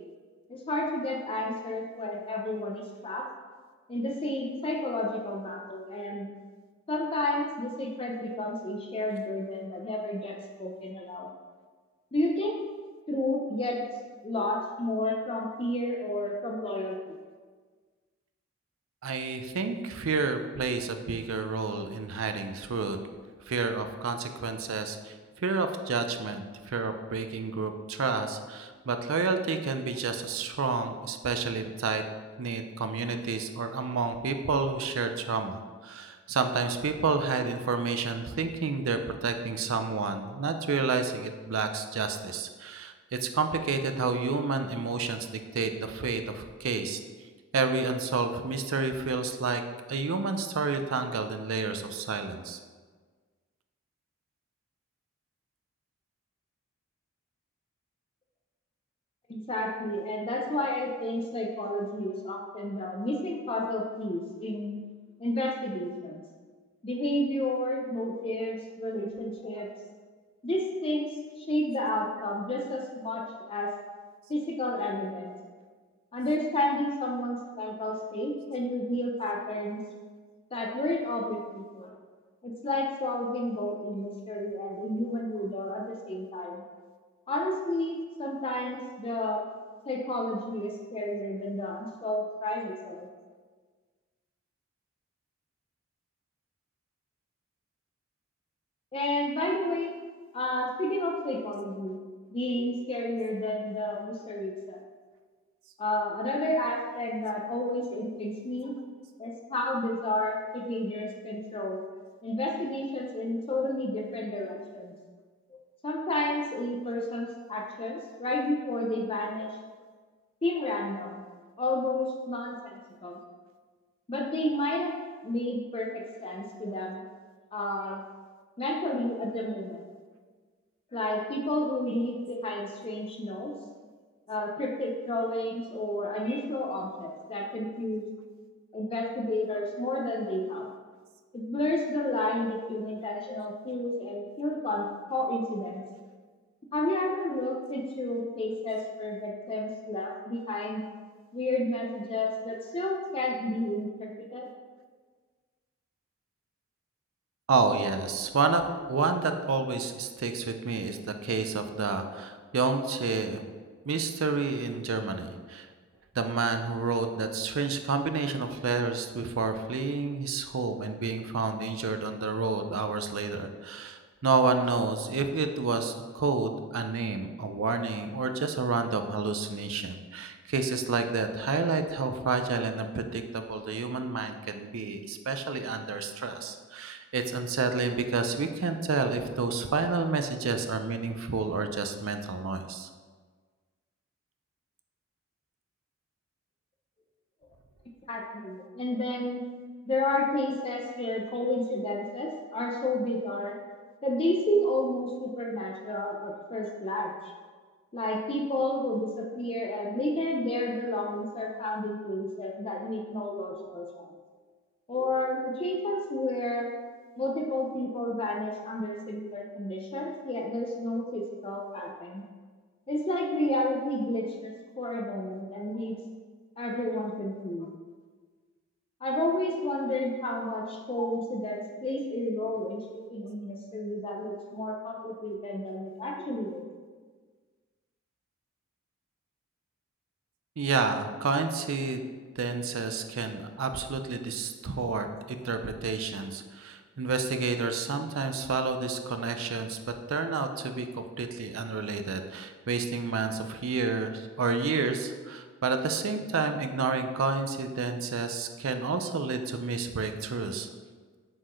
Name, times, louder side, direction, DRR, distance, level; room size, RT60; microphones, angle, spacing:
voice 1, 0.5-3.3 3.9-6.3 6.9-11.3 12.1-12.6 13.1-13.8 14.2-17.0 59.3-64.8 65.2-66.2 66.8-69.7 70.4-71.1 71.4-73.2 73.5-73.7 74.3-75.3 76.1-79.8 80.5-82.0 82.4-86.6 87.3-89.4 89.9-93.1 98.9-99.9 100.3-102.0 102.3-104.8 105.8-108.7 109.2-111.8 112.2-115.0 115.5-115.6 115.8-119.5 120.4-121.2 121.6-123.2 124.1-125.0 125.2-127.0 127.5-128.0 128.6-129.8 130.9-133.5 134.3-138.1 138.7-140.7 141.3-145.8 146.7-150.8 151.3-154.5 198.1-199.4 199.9-203.5 204.0-207.1 207.9-214.1 214.9-216.7 217.2-222.2 222.9-226.0 226.6-227.7 229.0-236.7, left 1 dB, 30° left, 1 dB, 0.5 m, -31 dB
voice 2, 19.0-23.0 23.5-32.0 32.4-47.0 47.5-49.6 49.9-52.6 157.5-163.5 163.9-165.7 166.2-192.9 240.6-242.0 242.4-249.8 250.1-260.7, right 4 dB, 80° right, 8 dB, 0.5 m, -30 dB
7.5 x 4.5 x 3.1 m, 1.5 s
head